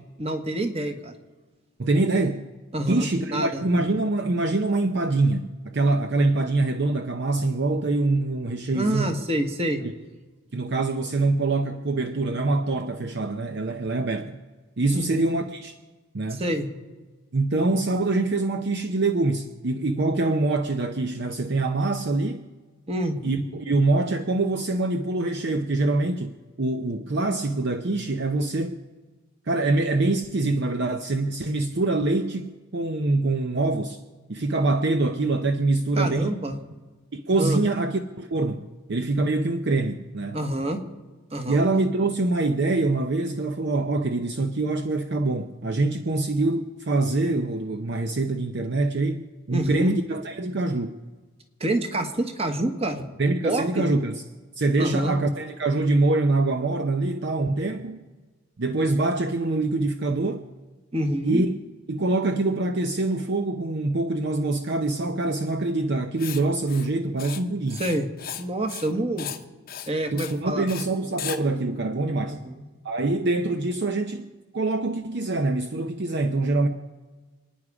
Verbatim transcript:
Não teria ideia, cara. Não teria ideia? Uhum, Quiche, imagina uma, imagina uma empadinha. Aquela, aquela empadinha redonda com a massa em volta e um, um recheiozinho. Ah, sei, sei. Que no caso você não coloca cobertura, não é uma torta fechada, né? Ela, ela é aberta. Isso seria uma quiche, né? Sei. Então, sábado a gente fez uma quiche de legumes. E, e qual que é o mote da quiche, né? Você tem a massa ali hum. e, e o mote é como você manipula o recheio. Porque geralmente o, o clássico da quiche é você... Cara, é, é bem esquisito, na verdade. Você, você mistura leite com, com ovos e fica batendo aquilo até que mistura Caramba. bem. E cozinha uhum. aqui no forno. Ele fica meio que um creme, né? Aham. Uhum. Uhum. E ela me trouxe uma ideia uma vez que ela falou, ó, oh, querido, isso aqui eu acho que vai ficar bom. A gente conseguiu fazer uma receita de internet aí, um uhum. creme de castanha de caju. Creme de castanha de caju, cara? Creme de castanha Óbvio. de caju, cara. Você deixa uhum. a castanha de caju de molho na água morna ali e tal, um tempo, depois bate aquilo no liquidificador uhum. e, e coloca aquilo para aquecer no fogo com um pouco de noz moscada e sal. Cara, você não acredita, aquilo engrossa de um jeito, parece um pudim. Sei. Nossa, eu não... É, como é que eu não tem noção do sabor daquilo, cara, bom demais. Aí dentro disso a gente coloca o que quiser, né? Mistura o que quiser. Então geralmente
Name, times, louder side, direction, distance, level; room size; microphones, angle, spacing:
voice 1, 0.2-1.1 2.7-3.6 8.7-9.8 14.9-15.1 16.3-16.7 22.9-23.2 36.0-36.6 37.4-37.6 40.3-40.8 41.3-41.6 49.5-50.0 51.6-53.0 53.4-53.8 54.8-55.1 60.9-61.4 67.7-68.1 68.4-69.3 69.9-70.7 72.3-72.5, right 1 dB, 25° right, 1.4 m, -27 dB
voice 2, 1.8-2.4 2.9-9.2 9.8-9.9 10.5-14.4 14.8-15.7 16.1-16.4 17.3-22.5 23.2-28.8 29.5-34.0 34.3-36.4 37.1-40.4 41.5-51.0 53.2-54.2 54.6-58.0 58.6-60.4 61.2-61.6 61.9-67.8 70.1-72.4 72.8-76.7, right 2 dB, 50° right, 0.7 m, -24 dB
Writing, 66.2-66.4 66.7-66.9 67.2-67.4 67.7-68.4 68.7-68.9 69.2-69.4 69.7-69.9 70.2-70.4 70.7-70.9 71.2-71.4, left 9 dB, 40° left, 0.8 m, -36 dB
28.0 x 9.8 x 4.9 m
head